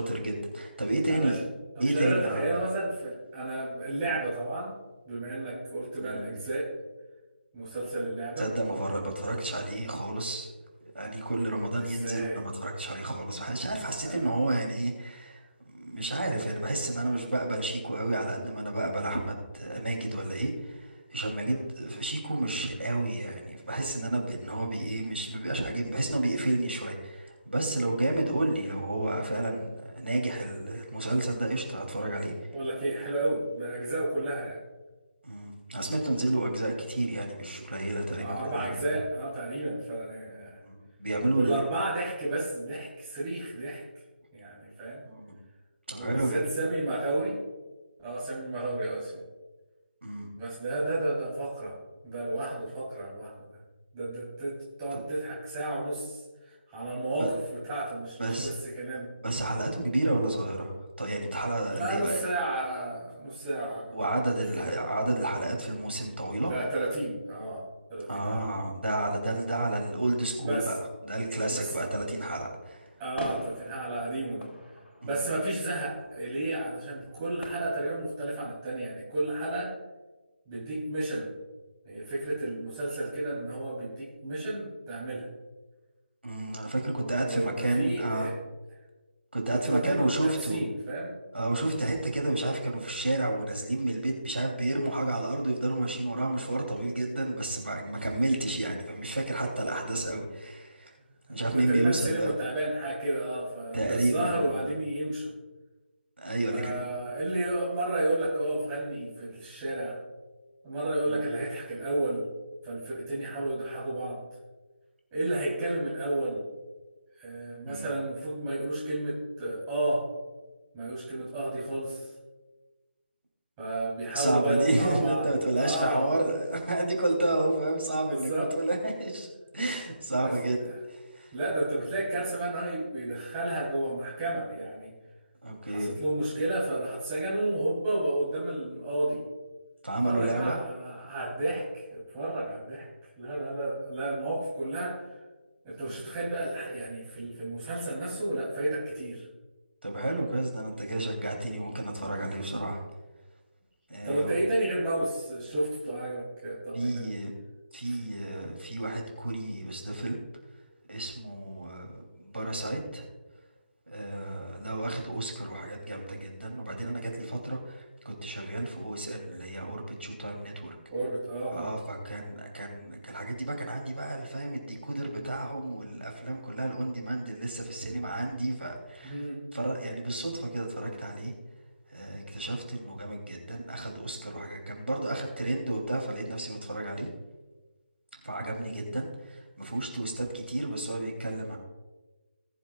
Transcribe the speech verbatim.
شاطر جدا. طب ايه تاني؟ انا ايه مش قادر تاني اتخيل عن مثلا في انا اللعبه طبعا، بما انك قلت بقى الاجزاء، مسلسل اللعبه. تصدق ما فر- ما اتفرجتش عليه خالص. يعني كل رمضان ينزل ازاي؟ ما اتفرجتش عليه خالص، مش عارف، حسيت ان هو يعني ايه، مش عارف يعني، بحس ان انا مش بقبل شيكو قوي على قد ما انا بقبل احمد ماجد ولا ايه. هشام ماجد في شيكو مش قوي يعني، بحس ان انا ب- ان هو بي ايه، مش مبيبقاش عاجبني، بحس ان هو بيقفلني شويه. بس لو جامد قول لي، لو هو فعلا ناجح المسلسل ده قشطه هتفرج عليه. بقول لك ايه، حلو قوي باجزائه كلها يعني. مم. انا سمعت نزلوا اجزاء كتير يعني، مش قليله تقريبا اربع بيعملوا. اجزاء اه تقريبا ف بيعملوا ال... والاربعه ضحك، بس ضحك صريخ ضحك يعني، فاهم. مم. طب حلو وبالذات جدا. سامي مغاوري. اه سامي مغاوري اه اسمه. مم. بس ده ده ده ده فقره، ده لوحده فقره لوحده. ده ده ده ده طب تقعد تضحك ساعه ونص على ب... المواقف بتاعته، مش مش بس بس كلام. بس حلقاته كبيره ولا صغيره؟ طب يعني الحلقه اللي لا نص هي، ساعه، نص ساعه وعدد ال... بالكتير. عدد الحلقات في الموسم طويله؟ لا تلاتين، اه تلاتين حلقه. اه، ده على ده ده على الاولد سكول بس بقى، ده الكلاسيك بس بقى ثلاثين حلقة. اه تلاتين حلقه على قديمه ده. بس مم. ما فيش زهق ليه؟ علشان كل حلقة تقريبا مختلفة عن التانية يعني. كل حلقة بيديك ميشن. هي فكرة المسلسل كده ان هو بيديك ميشن تعملها. مم. انا فاكر كنت قاعد في وبيبقى مكان فيه اه كنت قاعد في مكان وشفته. متلبسين، فاهم. اه، وشفت حتة كده، مش عارف كانوا في الشارع ونازلين من البيت، مش عارف بيرموا حاجة على الأرض ويفضلوا ماشيين وراها مشوار طويل جدا، بس ما, ما كملتش يعني، فمش فاكر حتى الأحداث أوي. مش عارف مين فيترينات بيوصل سينما ده. تعبان حاجة كده اه فبس تقريبا ظهروا اه. وبعدين يمشوا. ايوه لكن. فاللي مرة يقول لك اقف غني في الشارع، مرة يقول لك اللي هيضحك الأول، فالفرقتين يحاولوا يضحكوا بعض. ايه اللي هيتكلم الأول؟ آه، مثلا مم. المفروض ما يقولوش كلمة اه ما يقولوش كلمة اه دي خالص. فبيحاولوا بقى صعبة دي يطلعوا ان انت ما بعض تقولهاش في اه حوار. اديك قلتها اهو، فاهم؟ صعب انك ما بالظبط. تقولهاش. صعب بس جدا. لا ده انت بتلاقي الكارثة بقى ان هو بيدخلها جوه محكمة يعني. اوكي. حصلت لهم مشكلة فراح اتسجنوا وهوبا بقوا قدام القاضي. فعملوا اتفرج بقى لعبة. على على الضحك، اتفرج على الضحك. لا لا لا لا المواقف كلها انت مش متخيل بقى الح- يعني في في المسلسل نفسه لا فايدك كتير. طب حلو كويس، ده انت كده شجعتني، ممكن اتفرج عليه بصراحة. طب انت ايه آه، تاني غير ماوس شفته طلع عجبك طلع في عجبك؟ في في واحد كوري بس ده فيلم اسمه باراسايت. ده واخد اوسكار وحاجات جامدة جدا. وبعدين انا جات لي فترة كنت شغال في او اس ان، اللي هي اوربت شو تايم نتورك. اوربت اه اه، طبعا. فكان كان كان الحاجات دي بقى، كان عندي بقى فاهم الديكودر بتاعهم، والافلام كلها الاون ديماند اللي لسه في السينما عندي. ف مم. فر- يعني بالصدفة كده اتفرجت عليه. آه، اكتشفت انه جامد جدا، اخد اوسكار وحاجات، كان برضو اخد ترند وبتاع، فلقيت نفسي بتفرج عليه فعجبني جدا. ما فيهوش تويستات كتير، بس هو بيتكلم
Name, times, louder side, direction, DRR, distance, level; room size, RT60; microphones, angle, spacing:
voice 1, 0.0-1.4 1.8-2.5 6.0-6.4 8.4-10.5 10.9-15.4 15.8-32.3 35.2-39.0 40.6-41.6 45.0-45.3 45.9-46.4 50.0-50.3 54.9-55.0 57.2-57.3 58.2-58.5 59.2-62.3 63.9-66.5 68.0-70.8 71.0-72.9 75.0-75.2 86.2-88.3 89.3-90.6 91.3-100.9 101.3-102.3 103.7-104.6 106.2-106.8 111.1-111.2 117.7-117.9 124.1-129.3 129.5-131.3 135.4-135.9 139.8-140.6 145.8-146.0 149.8-152.8 153.9-154.3 156.7-157.3 157.7-160.2 160.9-163.0 163.9-170.7 171.5-179.2 179.5-181.3 181.9-187.1 188.2-191.6, right 2 dB, 75° right, 0 dB, 3.2 m, -31 dB
voice 2, 1.8-4.8 5.1-6.7 7.5-8.5 11.8-12.4 13.9-14.2 21.4-21.7 32.5-34.6 38.2-40.6 41.3-43.8 44.3-45.0 46.0-47.4 48.0-49.2 50.4-51.8 52.0-53.5 53.9-56.2 56.7-59.1 61.7-64.0 64.5-64.8 66.5-68.5 70.4-70.7 71.5-71.7 73.0-74.5 75.0-79.7 80.5-81.3 81.9-85.3 86.9-88.3 89.5-91.1 101.5-105.3 106.5-110.0 110.6-112.2 112.6-114.2 115.1-116.4 117.2-120.1 120.7-122.1 123.6-125.3 125.6-126.1 128.1-128.5 130.1-130.3 130.7-130.8 131.3-134.9 135.6-139.2 140.0-142.9 143.2-145.1 145.6-149.3 154.0-157.2 157.9-158.0 170.9-171.7 179.0-179.4 188.6-188.8, right 2 dB, 15° right, -9 dB, 3.7 m, -32 dB
sound 1, 72.6-78.3, equal, 65° left, 3.1 m, -45 dB
19.5 x 7.3 x 2.4 m, 1.2 s
figure-of-eight pair, 155°, 6 cm